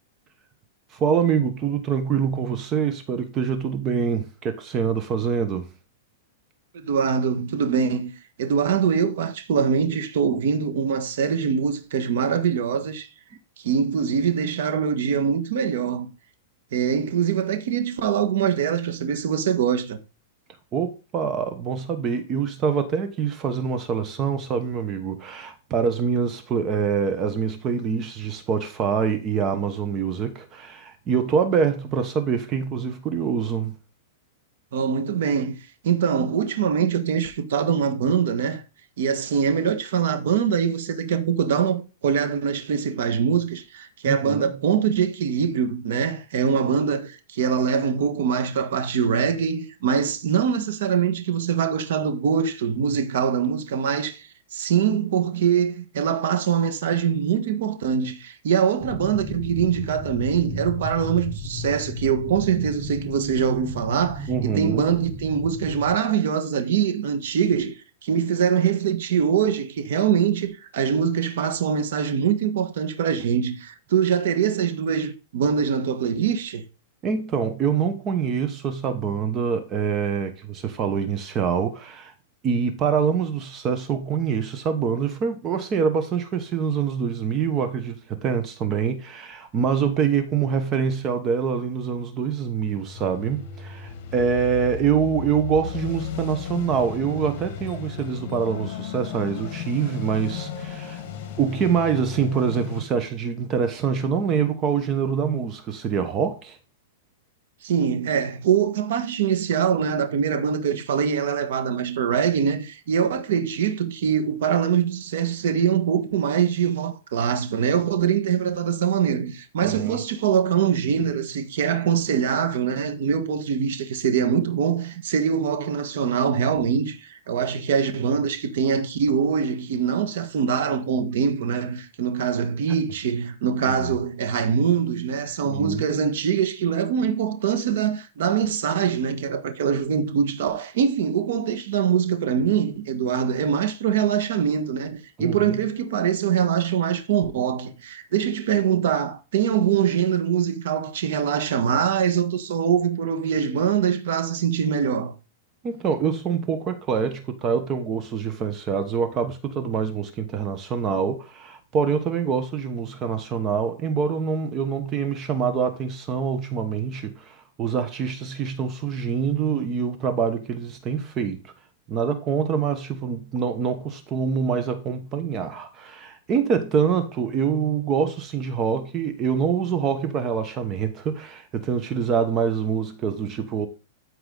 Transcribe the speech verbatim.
Fala, amigo, tudo tranquilo com você? Espero que esteja tudo bem. O que é que você anda fazendo? Eduardo, tudo bem? Eduardo, eu particularmente estou ouvindo uma série de músicas maravilhosas que, inclusive, deixaram meu dia muito melhor. É, inclusive, até queria te falar algumas delas para saber se você gosta. Opa, bom saber. Eu estava até aqui fazendo uma seleção, sabe, meu amigo, para as minhas, pla- eh, as minhas playlists de Spotify e Amazon Music. E eu tô aberto para saber, fiquei inclusive curioso. Oh, muito bem. Então, ultimamente eu tenho escutado uma banda, né? E assim, é melhor te falar a banda e você daqui a pouco dá uma olhada nas principais músicas, que é a banda Uhum. Ponto de Equilíbrio, né? É uma banda que ela leva um pouco mais para a parte de reggae, mas não necessariamente que você vai gostar do gosto musical da música, mas sim porque ela passa uma mensagem muito importante. E a outra banda que eu queria indicar também era o Paralamas do Sucesso, que eu com certeza sei que você já ouviu falar, e tem Uhum. banda, e tem músicas maravilhosas ali, antigas, que me fizeram refletir hoje que realmente as músicas passam uma mensagem muito importante para a gente. Tu já teria essas duas bandas na tua playlist? Então, eu não conheço essa banda eh, que você falou inicial. E Paralamas do Sucesso eu conheço essa banda, e foi assim, era bastante conhecida nos anos dois mil, acredito que até antes também, mas eu peguei como referencial dela ali nos anos dois mil, sabe? É, eu, eu gosto de música nacional, eu até tenho alguns C Ds do Paralamas do Sucesso, aliás, eu tive, mas o que mais, assim, por exemplo, você acha de interessante? Eu não lembro qual o gênero da música, seria rock? Sim, é. O, a parte inicial, né, da primeira banda que eu te falei, ela é levada mais para reggae, né? E eu acredito que o Paralamas do Sucesso seria um pouco mais de rock clássico, né? Eu poderia interpretar dessa maneira. Mas se eu fosse Uhum. te colocar um gênero assim, que é aconselhável, né, do meu ponto de vista, que seria muito bom, seria o rock nacional, realmente. Eu acho que as bandas que tem aqui hoje, que não se afundaram com o tempo, né? Que no caso é Pitty, no Uhum. caso é Raimundos, né? São Uhum. músicas antigas que levam a importância da, da mensagem, né? Que era para aquela juventude e tal. Enfim, o contexto da música para mim, Eduardo, é mais para o relaxamento, né? E por Uhum. incrível que pareça, eu relaxo mais com rock. Deixa eu te perguntar, tem algum gênero musical que te relaxa mais ou tu só ouve por ouvir as bandas para se sentir melhor? Então, eu sou um pouco eclético, tá? Eu tenho gostos diferenciados. Eu acabo escutando mais música internacional, porém eu também gosto de música nacional, embora eu não, eu não tenha me chamado a atenção ultimamente os artistas que estão surgindo e o trabalho que eles têm feito. Nada contra, mas tipo, não, não costumo mais acompanhar. Entretanto, eu gosto sim de rock. Eu não uso rock para relaxamento. Eu tenho utilizado mais músicas do tipo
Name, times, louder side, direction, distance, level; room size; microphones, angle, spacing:
voice 1, 0.9-5.7 20.7-33.7 44.1-44.5 64.3-64.8 77.0-82.1 82.4-101.0 101.4-106.6 119.6-120.0 133.6-133.9 135.4-135.9 145.2-145.6 155.6-171.5 171.9-183.7, right 6 dB, 25° right, 1.1 m, -25 dB
voice 2, 6.7-8.1 8.4-13.1 13.6-16.1 16.7-20.0 34.7-35.6 35.8-38.6 39.0-67.7 68.0-76.6 107.6-155.1, right 7 dB, 70° right, 1.6 m, -23 dB
sound 1, 58.8-66.0, left 1 dB, 30° left, 1.4 m, -34 dB
sound 2, 92.6-102.8, left 7 dB, 50° left, 2.1 m, -34 dB
13.0 x 4.8 x 3.9 m
supercardioid pair, 160°, 0 cm